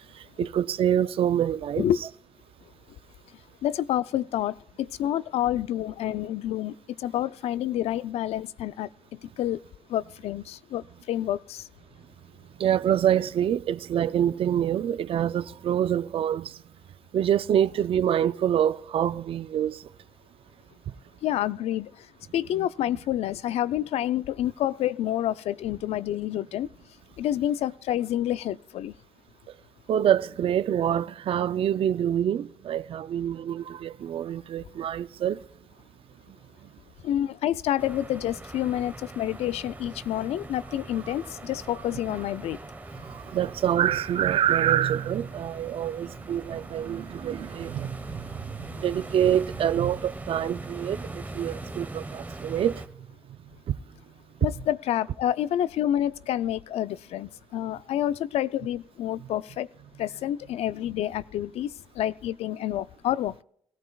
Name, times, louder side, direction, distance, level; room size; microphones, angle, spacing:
voice 1, 0.2-1.9 12.6-16.6 17.1-19.8 22.5-22.7 29.9-35.4 43.0-52.8 53.7-53.8 54.4-54.5 59.2-59.3, right 10 dB, 60° right, 0.5 m, -26 dB
voice 2, 3.6-9.6 9.9-11.6 21.2-21.9 22.3-26.7 27.2-28.9 37.0-42.6 54.4-59.7 60.0-63.4, left 12 dB, 75° left, 0.4 m, -28 dB
sound 1, 37.8-52.9, right 2 dB, 15° right, 1.1 m, -41 dB
18.5 x 14.0 x 2.3 m
cardioid pair, 75°, 11 cm